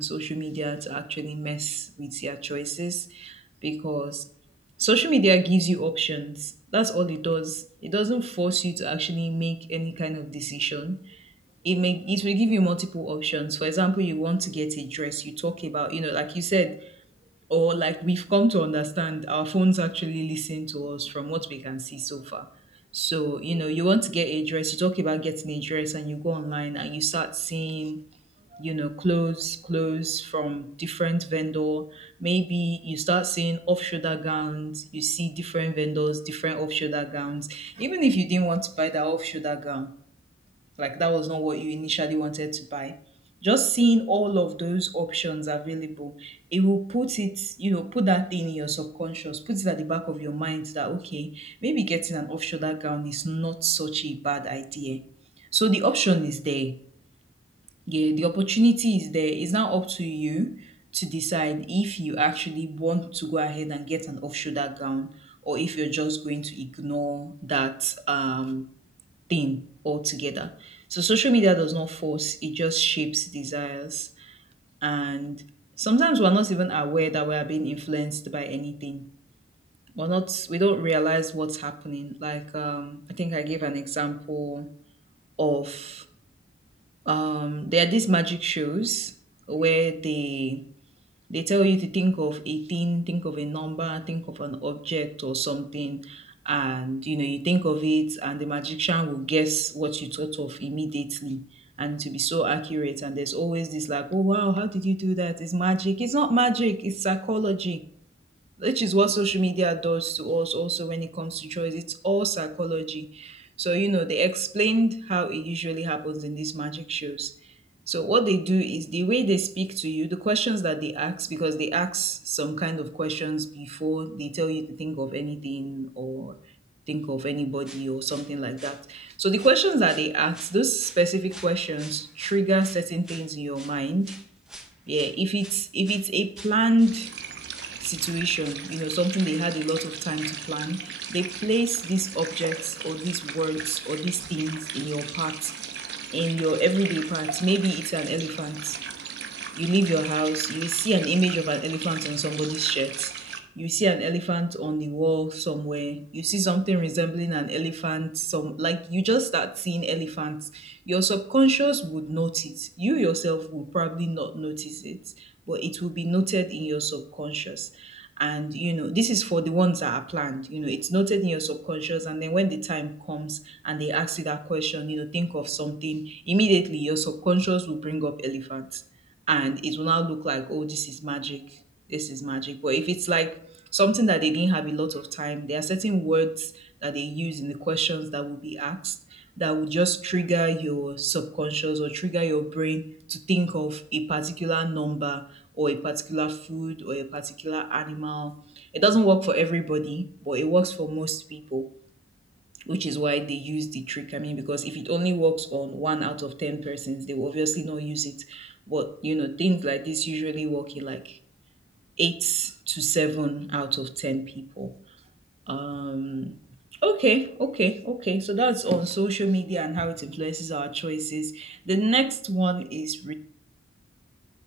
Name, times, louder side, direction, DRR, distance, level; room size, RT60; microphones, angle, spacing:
voice 1, 0.0-4.2 4.8-11.2 11.6-16.7 17.5-22.5 22.9-28.0 28.5-39.9 40.8-43.0 43.4-55.0 55.5-56.8 57.9-68.7 69.3-74.4 74.8-75.4 75.8-79.1 80.0-84.7 85.4-86.0 87.1-89.1 89.5-90.7 91.3-101.5 101.8-107.8 108.6-117.3 117.9-126.4 126.9-134.2 134.9-137.1 137.8-145.5 146.1-148.8 149.6-178.8 179.3-181.6 181.9-183.3 183.7-195.2 195.6-201.7 202.7-211.2 212.0-214.7 215.5-216.4 216.8-223.1, right 3 dB, 35° right, 14 dB, 0.6 m, -26 dB
sound 1, 127.6-129.1 129.3-129.6 129.9-137.0 137.4-138.5, right 1 dB, 5° right, 1.0 m, -46 dB
sound 2, 136.9-153.4, right 7 dB, 65° right, 1.1 m, -37 dB
8.9 x 7.5 x 6.7 m, 0.62 s
head